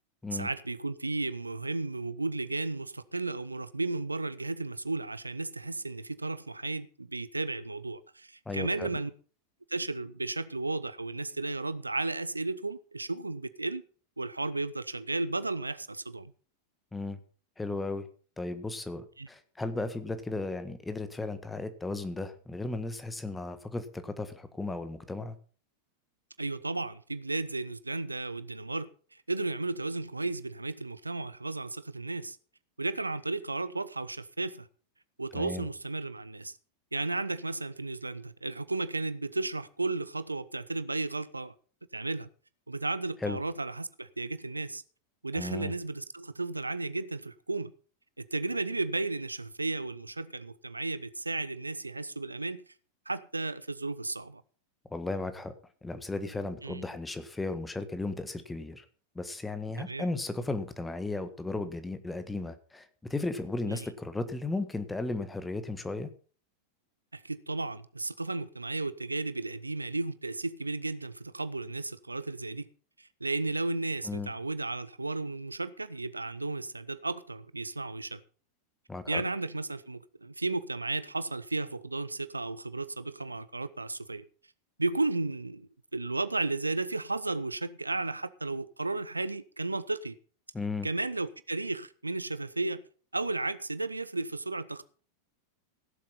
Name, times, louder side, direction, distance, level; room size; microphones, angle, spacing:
voice 1, 0.3-9.1 9.7-13.8 14.2-16.3 19.2-19.3 26.4-32.4 32.8-34.7 35.2-36.6 36.9-41.5 41.9-42.3 42.7-44.8 45.2-47.7 48.2-52.6 53.1-54.4 56.6-56.8 59.9-60.1 63.7-63.8 67.1-72.7 73.0-78.2 79.1-84.2 84.8-90.1 90.8-92.8 93.1-94.8, right 3 dB, 80° right, 0.6 m, -34 dB
voice 2, 8.4-8.9 16.9-17.2 17.6-18.1 18.4-25.4 35.3-35.7 43.2-43.4 45.3-45.7 54.9-55.5 55.8-58.8 59.1-66.1 74.0-74.3 78.9-79.2 90.5-90.9, left 2 dB, 10° left, 1.5 m, -35 dB
16.5 x 7.5 x 5.6 m
figure-of-eight pair, 90°, 0 cm